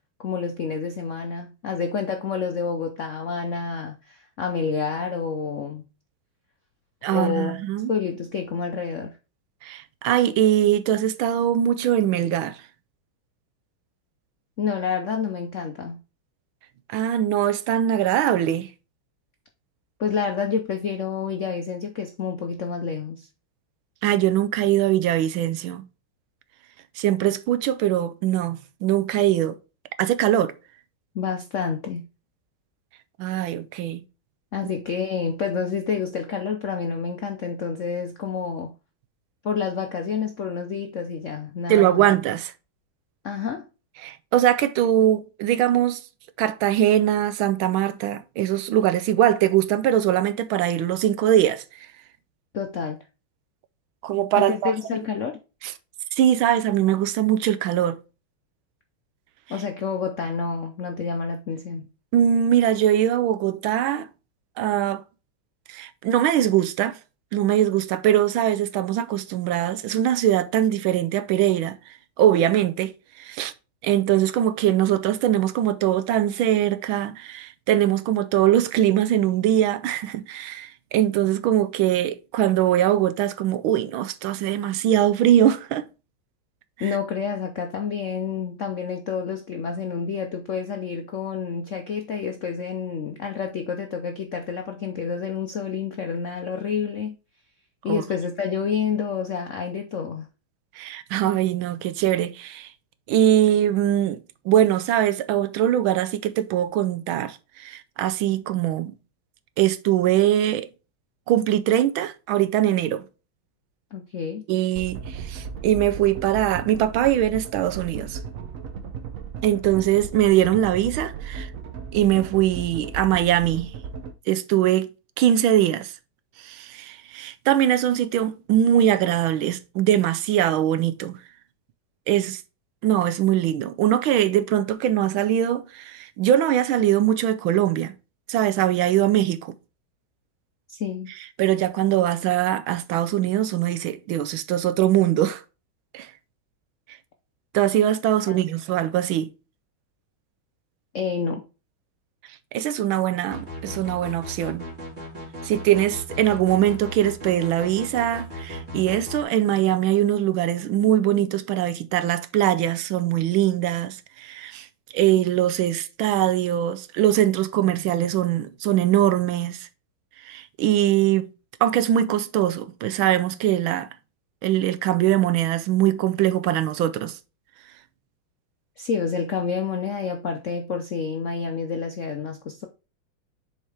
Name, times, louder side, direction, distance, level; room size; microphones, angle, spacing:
voice 1, 0.2-5.9 7.1-7.5 7.9-9.1 14.6-16.0 20.0-23.3 31.1-32.1 34.5-38.7 39.4-42.1 43.2-43.7 52.5-53.0 54.4-55.4 59.5-61.9 86.8-97.2 97.8-100.3 113.9-114.4 140.7-141.1 148.3-148.4 150.9-151.4 178.8-182.7, left 6 dB, 70° left, 0.7 m, -28 dB
voice 2, 7.0-7.9 9.6-12.6 16.9-18.7 24.0-25.8 27.0-29.6 30.0-30.5 33.2-34.0 41.7-42.5 44.0-46.0 46.4-51.6 54.0-54.7 55.6-55.7 56.1-58.0 62.1-64.1 64.6-65.0 65.7-67.0 67.3-71.8 72.2-72.9 73.2-73.5 73.8-85.8 97.9-98.0 100.8-102.7 103.1-104.2 104.4-108.9 109.6-110.7 111.3-113.0 114.5-118.2 119.4-121.5 121.9-123.7 124.3-124.9 125.2-125.9 126.4-131.2 132.1-132.4 132.8-137.9 138.3-139.5 141.4-145.4 145.9-146.1 147.5-149.3 152.5-154.6 155.4-164.7 164.9-169.7 170.2-171.3 171.6-173.9 174.4-177.2, right 12 dB, 80° right, 1.4 m, -22 dB
sound 1, 114.8-124.1, right 6 dB, 60° right, 0.9 m, -36 dB
Bass Arp, 153.3-159.2, equal, 30° right, 2.7 m, -36 dB
7.3 x 4.5 x 3.3 m
omnidirectional pair, 2.2 m